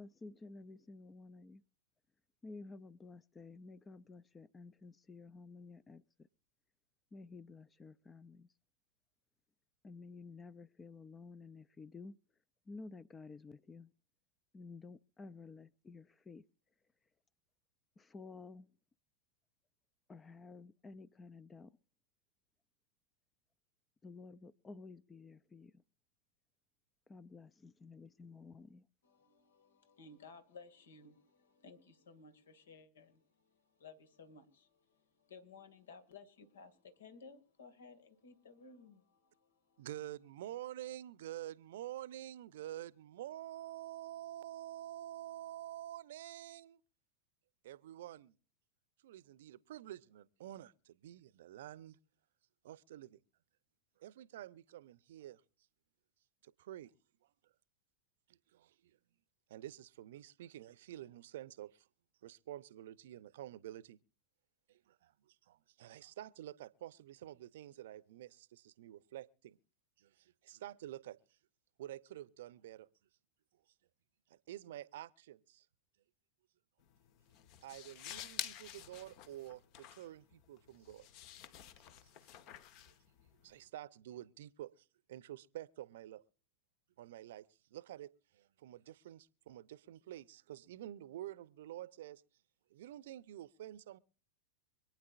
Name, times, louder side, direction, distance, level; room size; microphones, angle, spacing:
voice 1, 0.0-1.6 2.4-6.0 7.1-8.5 9.8-12.2 12.7-13.9 14.5-16.4 18.0-18.7 20.1-21.8 24.0-25.8 27.1-28.9, left 3 dB, 20° left, 0.5 m, -52 dB
voice 2, 29.0-39.9, left 4 dB, 70° left, 2.2 m, -58 dB
voice 3, 39.8-46.8 47.6-48.3 49.0-52.0 52.6-53.2 54.0-55.4 56.4-56.9 58.3-59.0 59.5-61.9 62.2-64.0 64.7-69.6 70.0-71.2 71.8-72.9 74.3-75.7 77.6-81.1 81.4-81.5 82.2-82.3 82.8-82.9 83.4-86.2 87.0-92.2 92.7-94.0, right 13 dB, 65° right, 0.7 m, -49 dB
sound 1, 76.8-83.6, left 12 dB, 50° left, 1.2 m, -50 dB
26.5 x 9.4 x 2.5 m
figure-of-eight pair, 90°, 0 cm